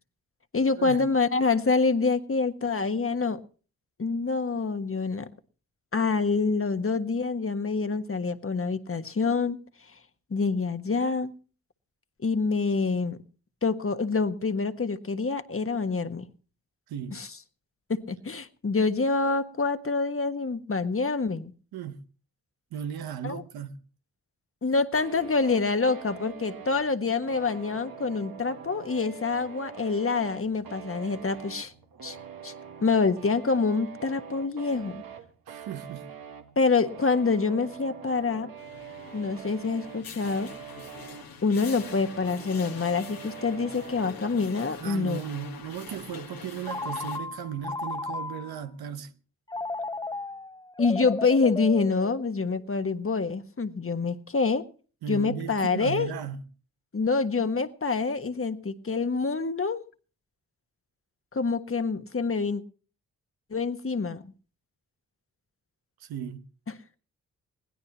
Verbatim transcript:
Y yo, ¿cuándo me van a dejar salir de aquí? Él todavía no. No, yo no. A los dos días ya me dieron salida para una habitación. Llegué allá y me tocó. Lo primero que yo quería era bañarme. Sí. Yo llevaba cuatro días sin bañarme. Mm, me olías a ¿No? loca. No tanto que oliera loca, porque todos los días me bañaban con un trapo y esa agua helada y me pasaban ese trapo. sh, sh, sh, me voltean como un trapo viejo. Pero cuando yo me fui a parar, no sé si has escuchado, uno no puede pararse normal, así que usted dice que va a caminar, Ah, no, no. no, no, no, porque el cuerpo pierde la costumbre de caminar, tiene que volver a adaptarse. Y yo pues, dije, dije, no, pues yo me paro y voy. Yo me qué, yo Mm, me tienes que paré, exagerar. no, yo me paré y sentí que el mundo como que m- se me vino encima. Sí.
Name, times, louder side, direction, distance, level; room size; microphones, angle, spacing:
voice 1, 0.5-3.4 4.0-5.3 5.9-9.6 10.3-11.3 12.2-13.2 13.6-16.3 17.1-17.3 17.9-21.5 23.2-23.4 24.6-31.7 32.0-32.2 32.4-32.5 32.8-35.0 36.5-38.5 39.1-40.5 41.4-45.2 50.8-54.7 55.1-56.1 56.9-59.8 61.3-62.6 63.5-64.2, left 4 dB, 35° left, 1.6 m, -26 dB
voice 2, 16.9-17.2 21.7-22.0 22.7-23.8 35.5-36.1 44.8-49.1 55.0-56.4 66.0-66.5, right 8 dB, 90° right, 1.1 m, -36 dB
sound 1, 25.0-44.1, right 8 dB, 70° right, 1.7 m, -44 dB
sound 2, 38.6-47.2, left 6 dB, 70° left, 1.9 m, -45 dB
Telephone, 46.6-48.6 49.5-52.5, left 2 dB, 10° left, 0.6 m, -35 dB
22.0 x 16.5 x 3.0 m
supercardioid pair, 45°, 36 cm